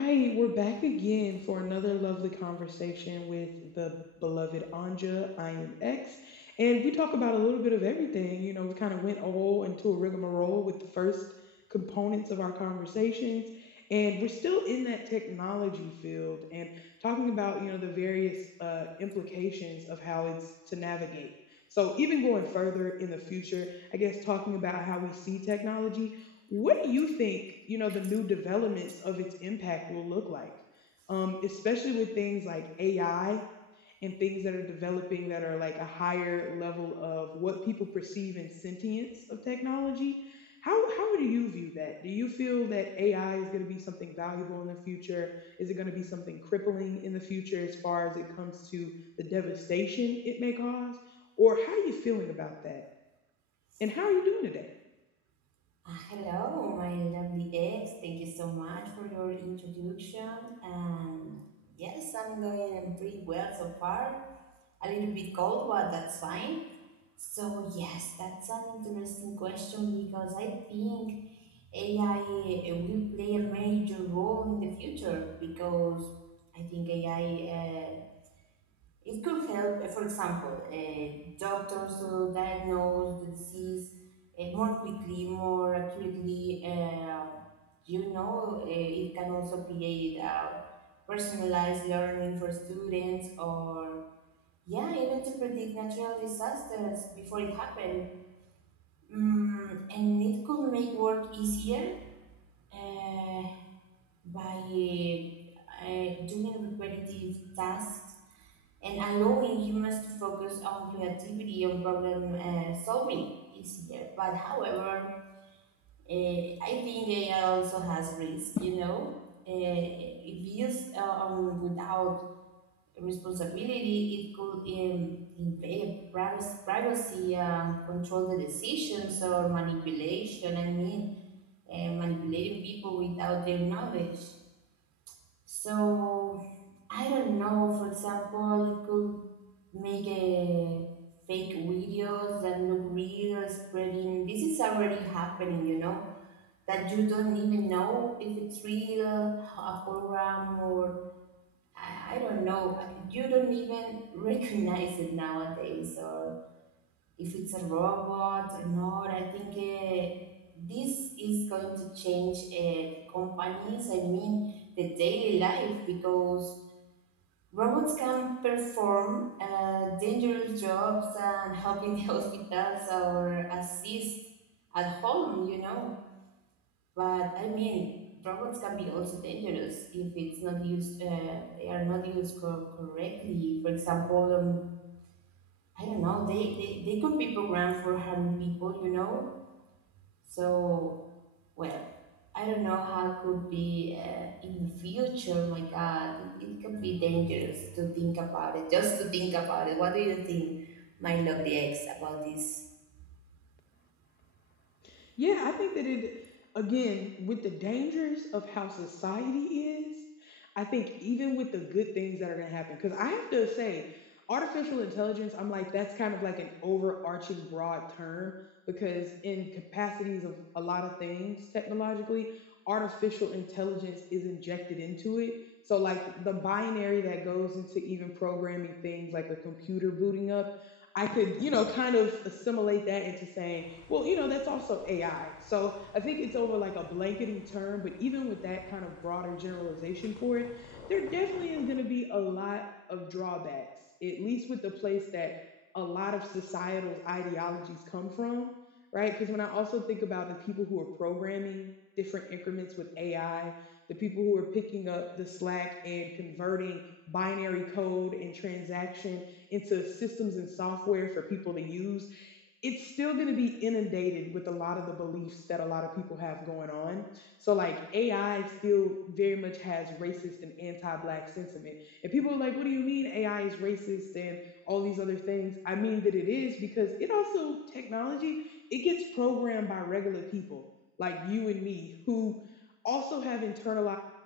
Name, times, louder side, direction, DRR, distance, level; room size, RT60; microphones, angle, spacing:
voice 1, 0.0-27.4 27.7-30.5 30.8-33.4 33.8-48.9 49.2-52.8 53.8-54.7 118.6-118.7 204.8-209.9 210.2-218.3 218.7-225.3 225.6-243.7 244.0-245.3 245.7-248.5 248.9-251.7 252.0-256.8 257.1-280.6 281.0-284.0, left 6 dB, 20° left, 5 dB, 1.7 m, -32 dB
voice 2, 55.9-61.4 61.8-64.2 64.8-66.6 67.3-71.2 71.7-76.1 76.5-78.0 79.1-83.8 84.4-87.4 87.9-90.6 91.1-94.0 94.7-98.1 99.1-102.0 102.7-103.6 104.2-105.3 105.7-108.0 108.8-115.1 116.1-119.1 119.5-122.2 123.0-131.1 131.7-134.3 135.5-136.6 136.9-139.3 139.7-140.9 141.3-146.1 146.7-151.0 151.7-156.4 157.2-160.2 160.5-164.4 164.8-166.5 167.5-174.1 174.7-176.0 177.0-184.7 185.8-189.3 190.3-191.0 191.6-191.9 192.3-202.6, right 7 dB, 40° right, 8 dB, 4.2 m, -32 dB
sound 1, 233.5-241.8, left 5 dB, 70° left, 6.6 m, -53 dB
23.5 x 15.5 x 7.1 m, 1.1 s
hypercardioid pair, 100°, 45 cm